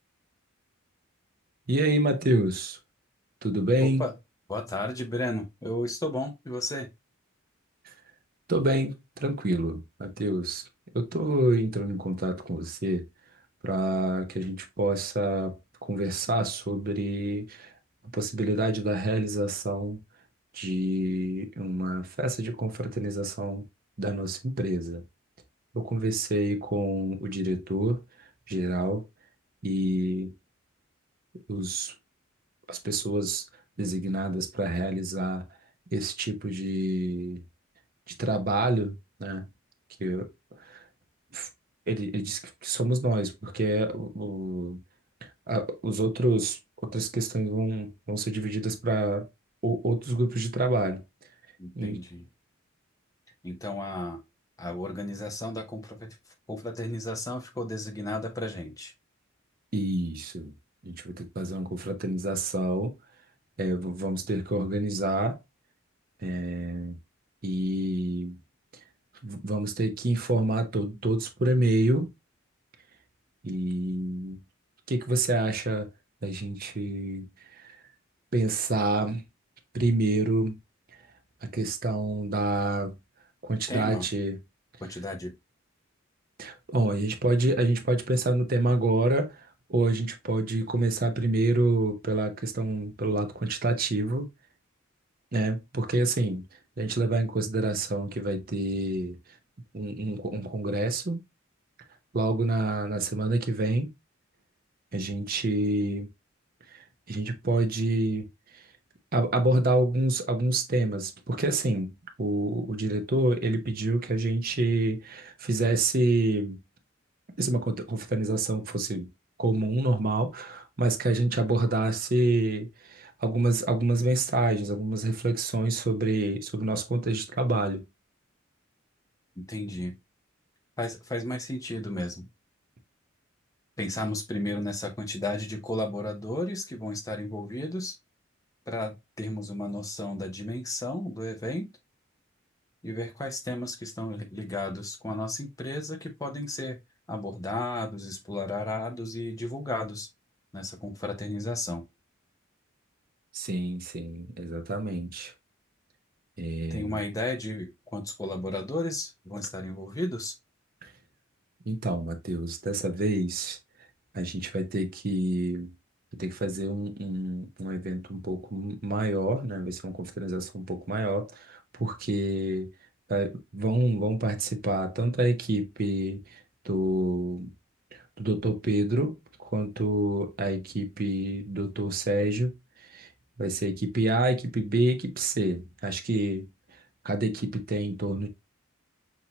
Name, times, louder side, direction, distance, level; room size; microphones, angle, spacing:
voice 1, 1.7-2.8 3.4-4.0 7.8-7.9 8.5-10.6 10.9-13.1 13.6-17.7 18.1-20.0 20.5-23.6 24.0-25.0 25.7-28.0 28.5-29.0 29.6-30.3 31.5-31.9 32.7-33.4 33.8-35.4 35.9-37.4 38.1-38.9 39.2-39.5 40.0-40.3 40.6-40.8 41.3-41.5 41.9-44.8 45.2-49.3 49.6-51.0 51.7-52.0 59.7-60.5 60.8-62.9 63.6-65.4 66.2-67.0 67.4-68.4 69.2-72.1 73.4-74.4 74.9-75.9 76.2-77.7 78.3-79.2 79.7-80.6 81.4-82.9 83.4-84.4 86.4-94.3 95.3-96.4 96.8-99.2 99.7-101.2 102.1-103.9 104.9-106.1 106.7-108.7 109.1-116.6 117.4-119.1 119.4-127.8 153.3-155.3 156.4-157.0 160.8-160.9 161.7-163.6 164.1-165.7 166.2-172.7 173.1-177.5 177.9-182.5 182.8-183.1 183.4-186.5 187.0-188.3, right 2 dB, 45° right, 0.8 m, -28 dB
voice 2, 3.8-4.1 4.5-6.9 51.6-52.2 53.4-54.2 54.6-56.2 56.5-58.9 83.7-84.1 84.8-85.3 129.4-129.9 130.8-132.3 133.8-138.0 138.7-141.7 142.8-146.8 147.1-150.1 150.5-151.8 156.7-160.4, left 1 dB, 15° left, 0.7 m, -33 dB
6.0 x 2.8 x 2.8 m
head